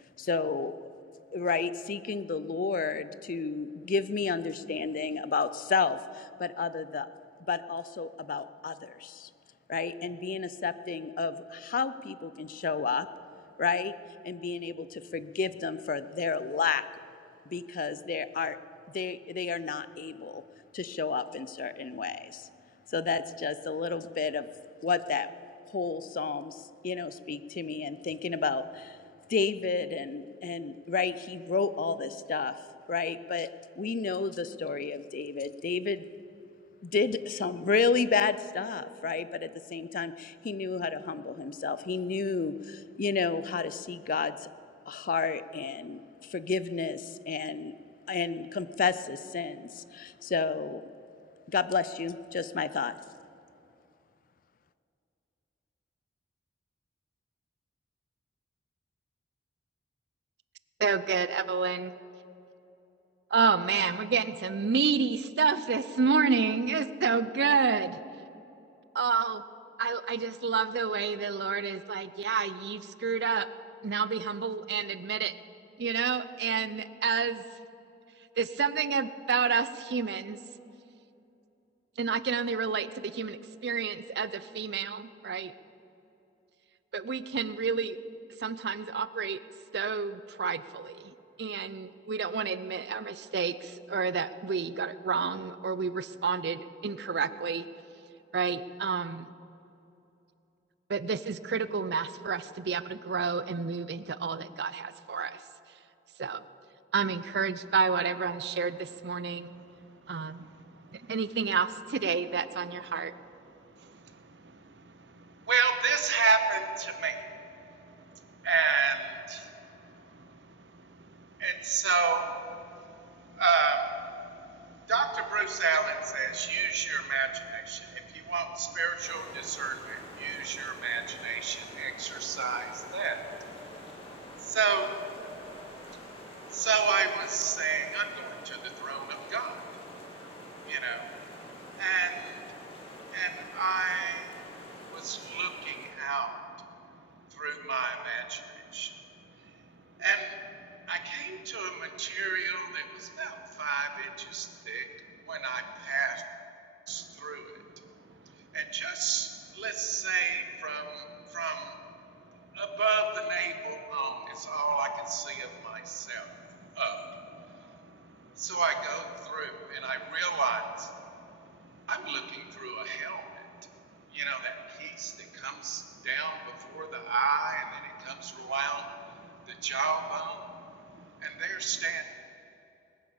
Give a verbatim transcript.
So, right, seeking the Lord to give me understanding about self, but other the, but also about others, right? And being accepting of how people can show up, right? And being able to forgive them for their lack because they are they they are not able to show up in certain ways. So that's just a little bit of what that whole Psalms, you know, speak to me, and thinking about David and, and right, he wrote all this stuff, right? But we know the story of David. David did some really bad stuff, right? But at the same time, he knew how to humble himself. He knew, you know, how to see God's heart and forgiveness and and confess his sins. So God bless you. Just my thought. So good, Evelyn. Oh man, we're getting some meaty stuff this morning. It's so good. Oh, I, I just love the way the Lord is like, yeah, you've screwed up. Now be humble and admit it, you know? And as there's something about us humans, and I can only relate to the human experience as a female, right? But we can really sometimes operate so pridefully, and we don't want to admit our mistakes or that we got it wrong or we responded incorrectly, right? Um, but this is critical mass for us to be able to grow and move into all that God has for us. So I'm encouraged by what everyone shared this morning. Um, anything else today that's on your heart? Well, this happened to me, and and so uh, Doctor Bruce Allen says, use your imagination. If you want spiritual discernment, use your imagination, exercise that. So, so I was saying, I'm going to the throne of God, you know, and and I was looking out through my imagination. And I came to a material that was about five inches thick when I passed through it. And just, let's say, from, from above the navel on is all I can see of myself up. So I go through and I realize I'm looking through a helmet. You know, that piece that comes down before the eye and then it comes around the jawbone, and there standing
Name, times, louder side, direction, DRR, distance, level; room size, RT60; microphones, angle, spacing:
voice 1, 0.2-0.8 1.3-7.1 7.5-9.3 9.7-13.1 13.6-13.9 14.2-16.8 17.5-18.6 18.9-20.4 20.7-22.5 22.9-24.5 24.8-25.3 25.7-26.6 26.8-29.0 29.3-32.5 32.9-33.5 33.8-36.0 36.8-44.5 44.9-47.7 48.1-50.9 51.5-52.9, left 5 dB, 50° left, 15 dB, 0.5 m, -31 dB
voice 2, 60.8-61.9 63.3-68.0 68.9-69.4 69.8-73.5 73.8-75.3 75.8-77.4 78.4-80.4 82.0-85.5 86.9-88.0 88.4-89.4 89.7-97.7 98.3-99.3 100.9-105.4 106.2-106.4 106.9-109.5 110.1-110.5 111.1-113.1, right 5 dB, 65° right, 16 dB, 0.5 m, -29 dB
voice 3, 110.1-111.1 113.5-142.4 143.1-156.2 156.9-182.0, right 5 dB, 90° right, 8 dB, 1.2 m, -32 dB
sound 1, 129.0-145.9, equal, 35° left, 2.5 m, -47 dB
20.5 x 10.0 x 7.0 m, 2.8 s
head